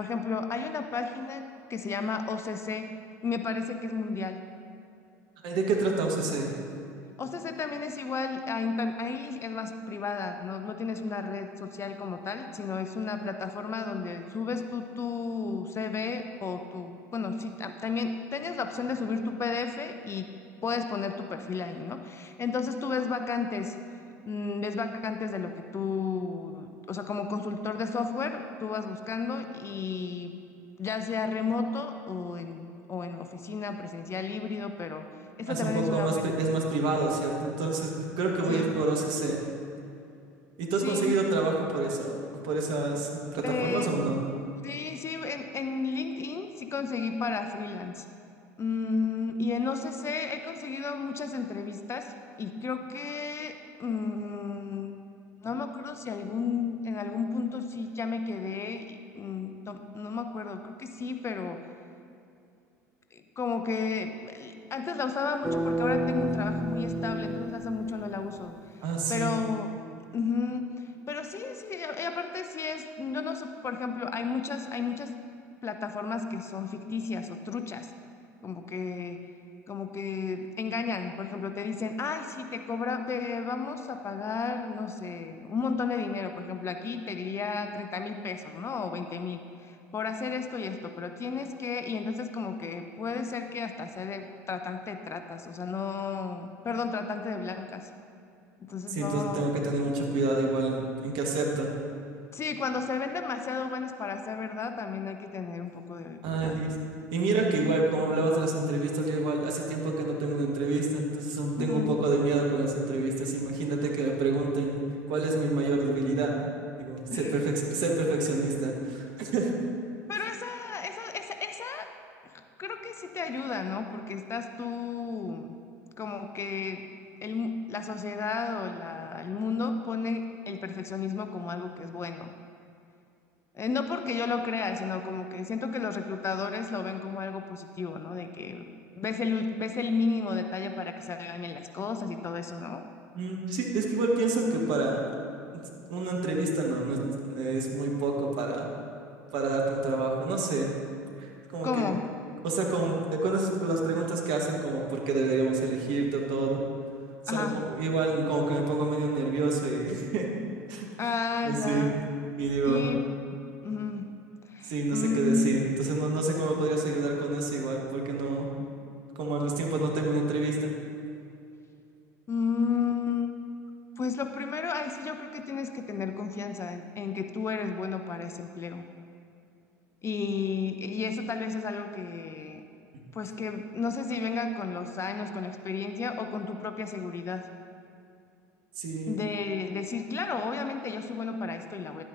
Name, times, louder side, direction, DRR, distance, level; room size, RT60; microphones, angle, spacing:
voice 1, 0.0-3.0 3.2-4.5 7.2-20.3 20.6-23.8 24.2-30.3 30.8-35.1 35.4-36.3 38.5-38.7 40.8-41.2 43.4-44.0 44.6-48.1 48.6-55.0 55.4-61.6 63.1-68.6 69.1-69.7 70.1-75.1 75.6-77.9 78.4-79.2 79.7-97.9 98.6-99.5 102.3-106.7 111.6-111.9 117.1-117.4 120.1-121.9 122.2-125.5 126.0-126.9 127.2-132.3 133.5-138.7 139.0-142.8 151.6-152.1 157.3-157.6 161.0-162.0 162.6-163.0 163.3-164.1 164.5-165.5 172.3-173.3 174.0-178.9 180.0-182.6 183.1-187.5 189.1-192.0, left 5 dB, 30° left, 7 dB, 0.5 m, -33 dB
voice 2, 5.4-6.5 35.5-39.4 40.6-42.2 42.4-44.2 68.8-69.3 98.9-101.7 106.2-106.7 107.1-114.8 115.1-116.5 116.8-119.5 143.1-145.0 145.9-148.7 149.3-150.7 151.2-151.8 152.4-156.6 157.3-160.3 160.7-160.9 161.4-161.9 162.4-162.8 164.6-168.5 169.1-170.7 188.8-189.1, right 2 dB, 55° right, 1 dB, 1.3 m, -28 dB
sound 1, 65.4-68.5, right 1 dB, ahead, 0.8 m, -31 dB
11.0 x 8.5 x 2.6 m, 2.5 s
figure-of-eight pair, 65°, 9 cm